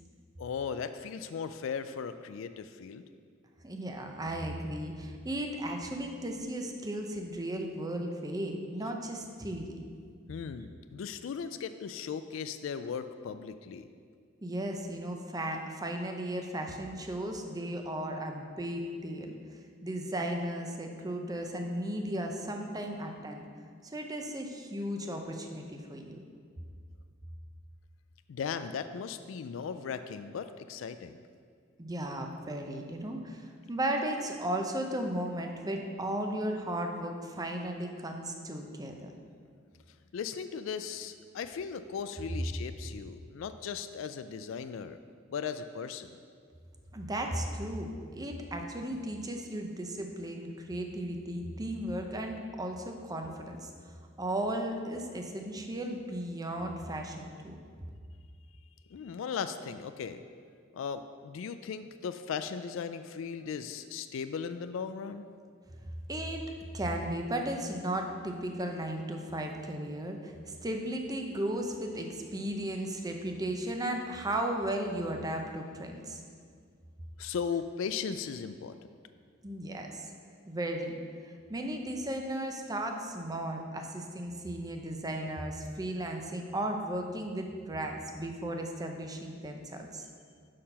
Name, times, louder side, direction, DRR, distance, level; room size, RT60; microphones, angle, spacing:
voice 1, 0.4-3.0 10.3-13.9 28.3-31.2 40.1-45.0 45.3-46.2 58.9-60.2 60.7-65.3 77.2-78.8, left 6 dB, 70° left, 10 dB, 0.3 m, -37 dB
voice 2, 3.6-9.8 14.4-19.3 19.8-23.4 23.9-26.2 31.8-39.1 46.9-53.7 54.2-57.6 66.1-66.5 66.7-70.3 70.6-76.2 79.4-80.1 80.5-81.0 81.5-90.1, right 1 dB, 20° right, 3 dB, 0.7 m, -35 dB
6.6 x 5.8 x 5.5 m, 2.1 s
head